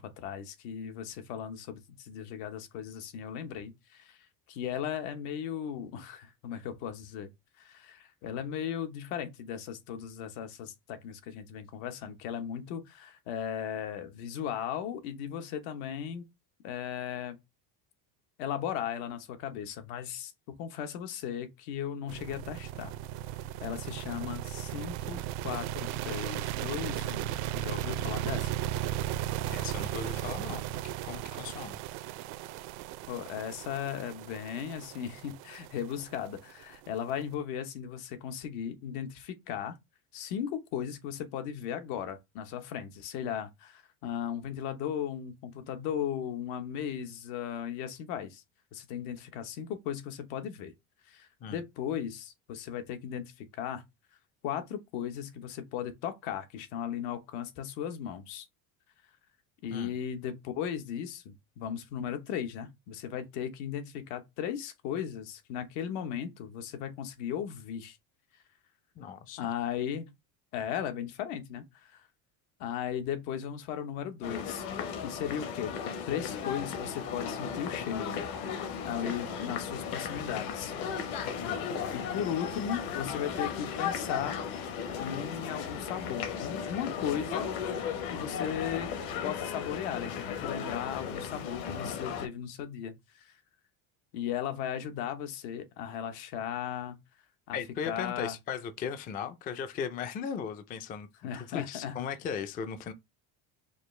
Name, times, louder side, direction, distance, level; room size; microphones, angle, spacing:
voice 1, 0.0-4.2 4.5-7.3 7.6-16.2 16.6-17.4 18.4-20.3 20.6-22.9 23.6-28.5 33.1-39.8 40.1-48.4 48.7-50.7 51.1-53.8 54.4-58.5 59.6-68.0 69.4-70.1 70.5-72.1 72.6-74.7 75.0-75.7 76.1-78.4 78.8-80.7 81.9-87.5 88.1-88.9 89.2-93.3 94.1-97.0 97.5-97.6 97.8-98.3 101.2-102.0, left 9 dB, 80° left, 1.0 m, -37 dB
sound 1, 22.1-37.2, right 12 dB, 70° right, 0.6 m, -36 dB
voice 2, 29.5-31.8 51.4-51.6 59.7-59.9 69.0-69.4 81.4-81.6 97.5-101.1 101.3-102.9, left 7 dB, 25° left, 0.3 m, -37 dB
sound 2, 74.2-92.3, left 7 dB, 55° left, 1.0 m, -36 dB
4.9 x 2.4 x 3.1 m
cardioid pair, 145°, 42 cm